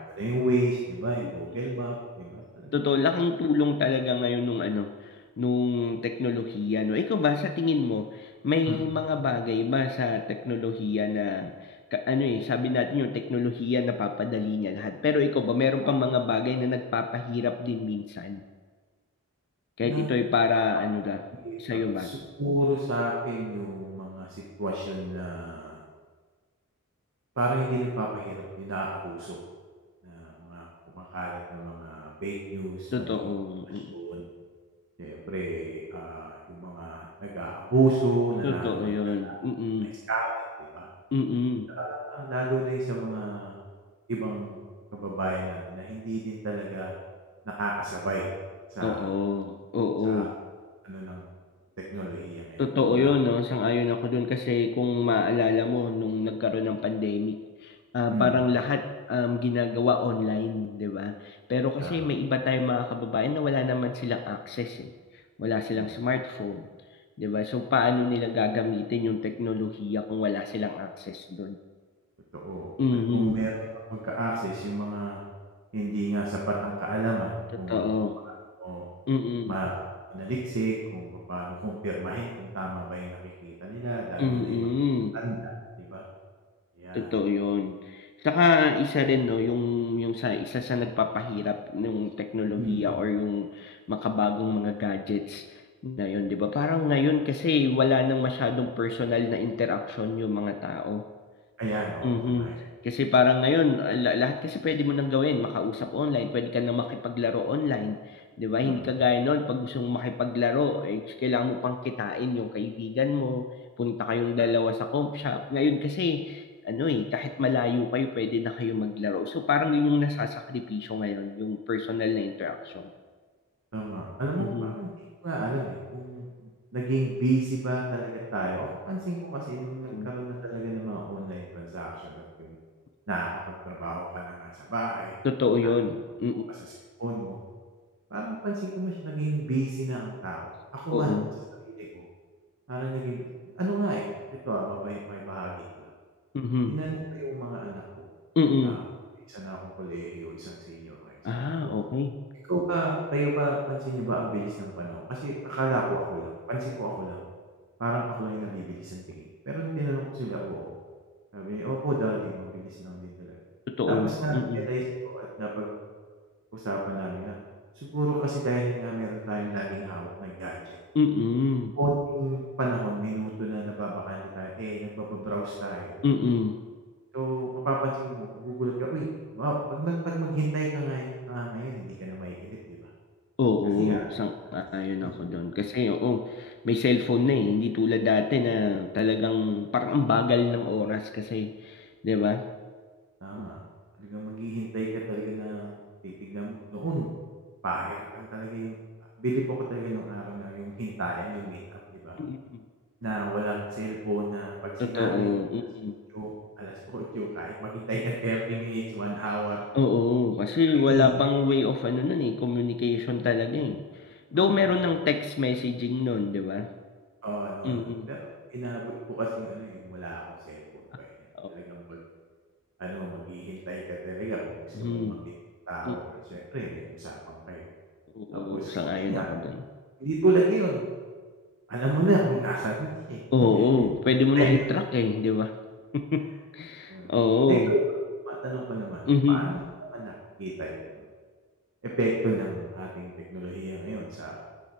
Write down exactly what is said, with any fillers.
Railways, 'di ba, yung Google Map, 'di ba? Totoo, laking tulong talaga ngayon nung ano, nung teknolohiya 'no. Ikaw ba sa tingin mo, may Hmm. mga bagay ba sa teknolohiya na ka ano, eh, sabi natin yung teknolohiya napapadali niya lahat, pero ikaw ba meron kang mga bagay na nagpapahirap din minsan? Kahit ito'y para ano lang, Napakahirap. sa'yo ba? Siguro sa'kin yung mga sitwasyon na parang hindi nagpapahirap, yung naaabuso na mga kumakalat na mga fake news, maling Totoo, mm. impormasyon. Siyempre, ah, yung mga nag-aabuso, Totoo nananamantala, yun, mga mm. scammer, 'di ba? Mm. Tsaka lalo na yung sa mga ibang kababayan natin na hindi din talaga nakakasabay sa Oo, sa oo. ano ng teknolohiya ngayon, 'di Totoo ba? yun 'no, sang-ayon ako dun kasi kung maalala mo nung nagkaroon ng pandemic, ah, Hmm. parang lahat, um, ginagawa online, 'di ba? Pero kasi Tama. may iba tayong mga kababayan na wala naman silang access, eh, wala silang Hmm. smartphone, 'di ba? So, paano nila gagamitin yung teknolohiya kung wala silang access dun? Totoo, at kung meron Mhm. kang magka-access yung mga hindi nga sapat ang kaalaman kung Totoo, paano ma mm. manaliksik, kung papaano kumpirmahin kung tama ba yung nakikita nila lalo na yung mga Mm. matatanda, 'di ba? Totoo Yan. yun. Tsaka isa rin 'no, yung yung sa isa sa nagpapahirap nung Hmm. teknolohiya or yung makabagong mga gadgets na yun, 'di ba? Parang ngayon kasi wala ng masyadong personal na interaction yung mga tao. Ayan, oo, Mhm, sang-ayon. kasi parang ngayon la lahat kasi puwede mo ng gawin, makausap online, puwede ka na makipaglaro online, 'di ba? Hindi Hmm. kagaya nun 'pag gusto mong makipaglaro, eh, kailangan mo pang kitain yung kaibigan mo, punta kayong dalawa sa comp shop. Ngayon kasi ano, eh, kahit malayo kayo puwede na kayong maglaro. So, parang yun yung nasasakripisyo ngayon, yung personal na interaction. Tama. Alam mo parang Mhm. hindi ko nga alam, eh, kung naging busy ba talaga tayo. Ako pansin ko kasi nung Hmm. nagkaroon na talaga ng mga online transaction at yung nakakapagtrabaho ka na nga sa bahay, Totoo yun, nakatutok ka sa mm. cellphone mo, parang pansin ko mas naging busy na ang tao. Ako man sa Oo. sarili ko, parang naging ano nga, eh, ito, ah, mabahi maibahagi ko lang. Mhm. Tinanong ko yung mga anak ko, ah, Mm. isa na akong kolehiyo, isang senior high school. Ah, okey. Ikaw ba kayo ba pansin niyo ba ang bilis ng panahon? Kasi akala ko ako lang, pansin ko ako lang. Parang ako lang yung nabibilis ng tingin. Pero nung tinanong ko sila, oo. Sabi niya, "Opo daddy, mabilis lang din talaga." Tapos Totoo, mm. na-realize ko at napag-usapan namin na siguro kasi dahil nga meron tayong laging hawak na gadget. Mm. Konting panahon, minuto na nababakante tayo, eh, nagbaба-browse tayo. Mm. So, mapapansin mo, magugulat ka, uy, wow, 'pag mag 'pag maghintay ka nga nga ngayon hindi ka na maiinip, 'di ba? Kasi nga Oo, sang-ayon ako dun. Kasi oo, may cellphone na, eh, hindi tulad dati na talagang parang ang bagal ng oras kasi, 'di ba? Tama. Talagang maghihintay ka talaga na titignan mo. Noon, pakiramdam talaga yung bilib ako talaga nung araw na yung hintayan, yung wait up, 'di ba? Mm. Na walang cellphone na 'pag sinabing Totoo, alas mm. otso, alas otso kahit maghintay ka thirty minutes, one hour. Oo, kasi wala Maghihintay pang way of ano nun, eh, communication talaga, eh. Though meron Totoo. ng text messaging nun, 'di ba? Oo, noon, noon. Pero Mm. inabot ko kasing ano, eh, yung wala akong cellphone pa, eh, talagang Oo. 'pag ano, maghihintay ka talaga kung gusto mong Hmm, ma-meet yung tao or mm. siyempre may usapan kayo. Oo, Tapos yun sang-ayon nga, ako dun. hindi tulad ngayon, alam mo na kung nasaan na siya, eh. Oo, puwede mo na i-track, eh, 'di ba? Hmm. Eh, ikaw ba, Oo. matanong ko naman, paano mo Mhm. naman nakikita yung epekto ng ating teknolohiya ngayon sa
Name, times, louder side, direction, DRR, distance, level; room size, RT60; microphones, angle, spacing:
voice 1, 0.0-3.1 8.7-8.8 15.8-15.9 19.8-20.1 20.5-20.7 21.4-22.1 22.4-25.8 27.4-29.4 30.0-30.7 30.9-33.3 33.7-34.2 35.0-39.4 40.1-40.9 41.7-43.6 44.1-44.6 44.9-47.0 47.4-48.3 48.7-49.1 50.0-50.3 50.8-51.2 51.9-53.1 58.1-58.3 61.8-62.1 65.8-65.9 72.4-72.7 73.1-75.2 75.7-77.9 78.6-78.9 79.5-84.7 85.1-85.5 85.8-86.0 86.8-87.1 92.6-92.9 101.6-102.6 108.6-108.9 114.4-114.5 123.7-124.9 125.2-132.5 133.1-135.1 135.6-135.7 136.5-136.7 137.0-137.4 138.1-141.2 141.7-142.0 142.7-144.1 144.4-145.9 146.7-148.1 148.6-148.8 149.3-151.8 152.5-157.3 157.8-160.7 161.3-163.4 163.9-165.7 166.5-167.4 167.7-170.8 171.8-176.0 177.1-182.9 183.8-184.0 184.6-184.7 185.0-185.1 193.2-193.6 194.0-195.8 196.0-197.1 197.6-198.8 199.2-202.2 203.0-205.3 206.1-206.3 206.6-209.6 210.9-211.3 214.3-214.8 217.2-221.1 221.5-222.0 222.8-225.3 225.7-227.7 228.3-229.3 230.0-230.8 231.7-233.2 233.6-233.9 234.3-234.6 236.8-237.1 237.5-237.8 238.3-239.6 239.9-240.1 240.4-240.8 241.8-244.4, right 2 dB, 60° right, -1 dB, 1.0 m, -31 dB
voice 2, 2.7-18.4 19.8-21.2 21.6-22.1 32.9-33.9 38.4-39.9 41.1-41.7 48.8-50.3 52.6-64.9 65.4-66.7 67.2-71.6 72.8-73.4 77.7-78.2 79.1-79.5 84.2-85.2 86.9-95.4 95.8-101.1 102.0-113.4 113.8-122.9 124.4-124.7 129.9-130.1 135.2-136.4 140.9-141.3 146.3-146.8 148.4-148.8 151.2-152.2 163.7-164.7 171.0-171.7 176.0-176.6 183.4-192.4 193.4-193.5 202.2-202.6 204.8-206.0 209.7-216.7 217.6-218.1 221.4-221.5 224.8-225.2 225.8-226.0 228.2-229.6 233.3-235.6 235.9-236.3 236.5-237.7 239.1-239.4, left 5 dB, 50° left, 7 dB, 0.3 m, -26 dB
9.3 x 6.1 x 4.3 m, 1.5 s
head